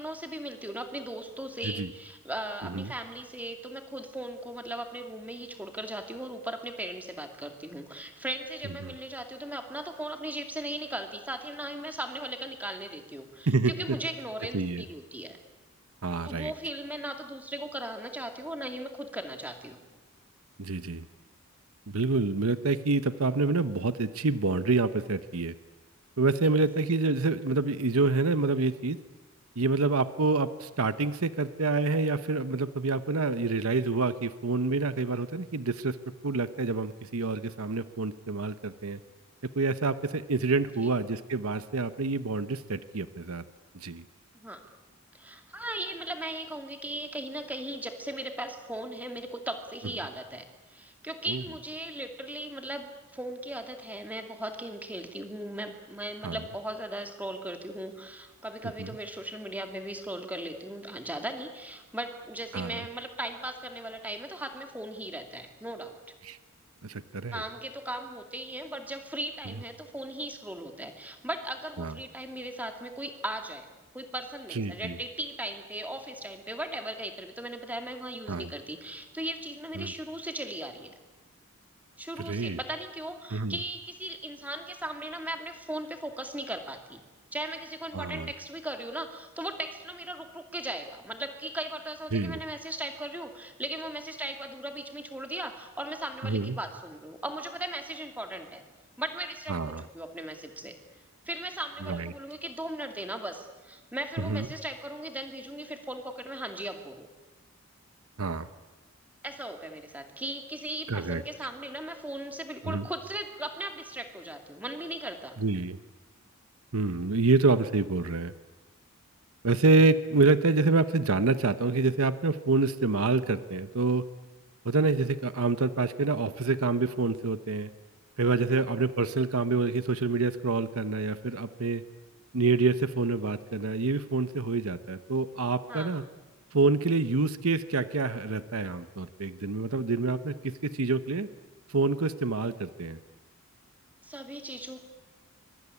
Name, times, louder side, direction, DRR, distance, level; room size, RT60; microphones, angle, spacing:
voice 1, 0.0-15.4 16.2-19.8 26.4-26.5 40.7-40.9 44.4-44.6 45.1-66.0 67.3-73.7 73.9-81.0 82.0-87.0 87.3-98.6 99.0-100.8 101.3-107.1 109.2-115.4 128.4-128.6 135.7-136.0 144.0-144.8, right 1 dB, 5° right, 5 dB, 2.5 m, -38 dB
voice 2, 2.6-2.9 8.8-8.9 13.5-14.0 14.5-14.8 16.0-16.5 20.6-21.0 21.9-25.5 26.2-29.0 29.6-36.0 36.2-39.0 39.5-43.4 43.7-44.0 51.3-51.4 56.2-56.4 58.8-58.9 62.5-62.8 66.2-66.4 66.8-67.4 71.8-72.0 74.5-75.0 78.3-78.5 79.8-79.9 82.2-82.6 83.3-83.5 87.9-88.3 92.1-92.4 96.2-96.6 99.5-99.8 101.8-102.1 104.2-104.5 108.2-108.5 110.9-111.2 112.6-112.9 115.4-115.8 116.7-118.3 119.4-124.0 124.6-127.7 128.2-131.8 132.3-136.0 136.5-141.3 141.7-143.0, right 3 dB, 80° right, 13 dB, 1.0 m, -27 dB
24.5 x 23.0 x 9.9 m, 1.2 s
head